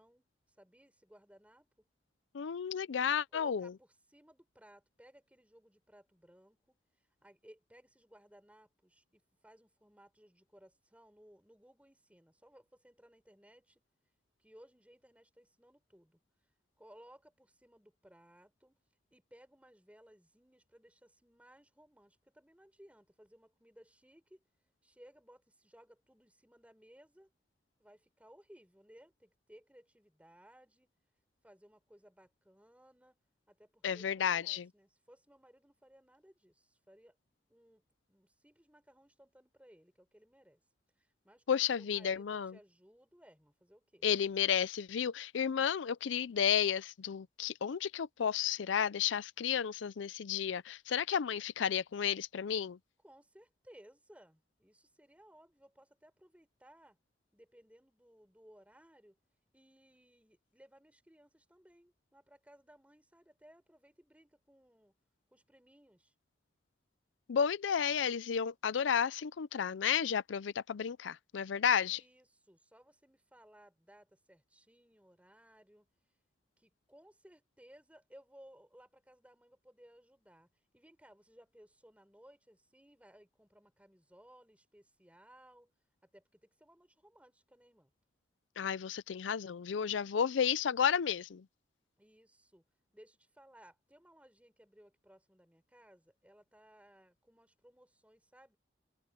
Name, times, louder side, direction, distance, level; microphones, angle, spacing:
voice 1, 0.0-1.9 3.3-6.8 7.2-13.8 14.4-16.2 16.8-18.8 19.1-24.4 24.8-27.3 27.8-30.9 31.4-33.2 33.5-37.2 37.5-37.8 38.1-40.6 41.0-44.0 53.0-57.0 57.3-59.2 59.5-64.9 65.3-66.1 71.8-75.9 76.6-85.7 86.0-87.9 92.0-92.6 92.9-98.6, equal, 5° right, 5.2 m, -61 dB
voice 2, 2.3-3.7 33.8-34.7 41.5-42.5 44.0-52.8 67.3-72.0 88.6-91.4, left 8 dB, 85° left, 0.5 m, -32 dB
head